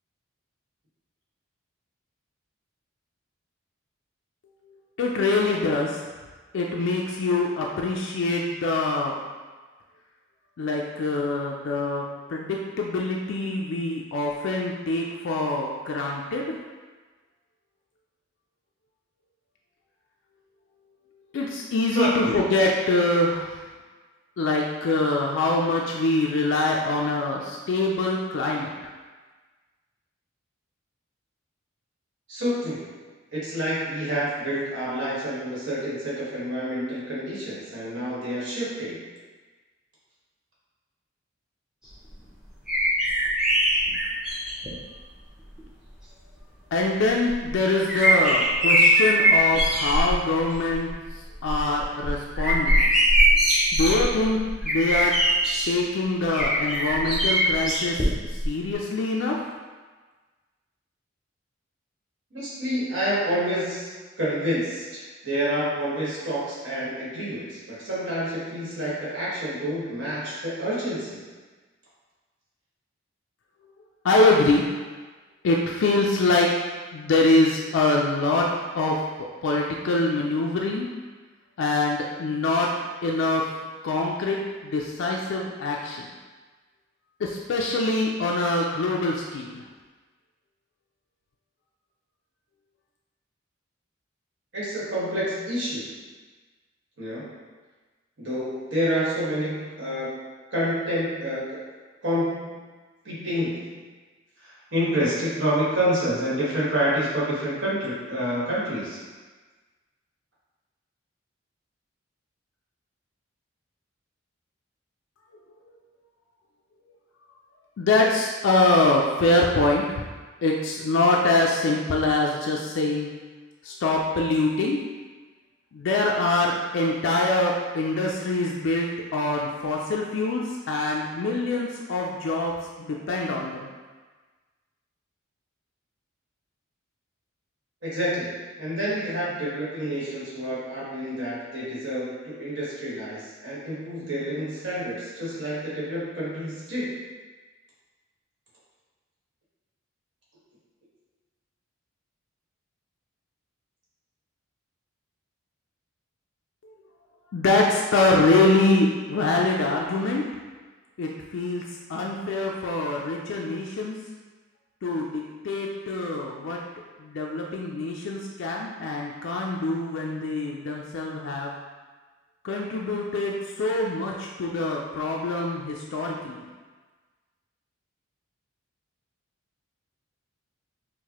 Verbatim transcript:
It really does. It makes you appreciate the like uh, the predictability we often take for granted. It's easy to Exactly. forget uh, like uh, how much we rely on a stable climate. So true. It's like we have built our lives around a certain set of environmental conditions and now they are shifting. And then there is the question of how governments are responding. Do you think they are taking the environmental crisis seriously enough? Honestly, I am always convinced there are always talks and agreements, but sometimes it feels like the action don't match the urgency. I agree. It feels like there is a lot of p- political maneuvering and not enough concrete, decisive action, especially on a global scale. It's a complex issue, you know, though there are so many uh, contempt, uh, c- competing interests, economic concerns, and different priorities for different country, uh, countries. That's a fair point. It's not as simple as just saying stop polluting. There are entire industries built on fossil fuels, and millions of jobs depend on them. Exactly. And then you have developing nations who are arguing that they deserve to industrialize and improve their living standards, just like the developed countries did. That's a really valid argument. It feels unfair for richer nations to dictate uh, what developing nations can and can't do when they themselves have contributed so much to the problem historically.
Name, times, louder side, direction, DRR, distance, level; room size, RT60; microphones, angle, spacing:
voice 1, 5.0-6.1 6.5-9.1 10.6-12.0 12.3-16.5 21.3-23.6 24.4-28.7 46.7-50.9 51.4-52.9 53.7-55.1 55.7-59.4 74.0-74.7 75.4-76.5 76.9-79.0 79.4-80.9 81.6-82.7 83.0-83.5 83.8-86.1 87.2-89.6 117.8-120.0 120.4-123.1 123.6-124.8 125.7-132.5 132.8-133.7 157.3-160.3 161.0-161.6 161.9-163.9 164.8-166.6 167.0-171.5 172.4-176.4, left 2 dB, 70° left, -1 dB, 0.3 m, -24 dB
voice 2, 21.9-22.3 32.3-32.9 33.3-39.0 62.3-63.9 64.2-71.2 94.5-95.9 97.0-97.3 98.2-100.1 100.5-101.6 102.0-102.6 103.0-103.8 104.4-109.0 137.8-138.3 138.6-146.9, equal, 65° right, -8 dB, 1.3 m, -28 dB
sound 1, 42.7-44.7 45.6-45.7 47.3-50.2 50.5-50.9 51.3-55.7 56.3-58.5 58.7-58.8, equal, 5° right, 0.5 m, -21 dB
4.6 x 2.1 x 2.9 m, 1.3 s
head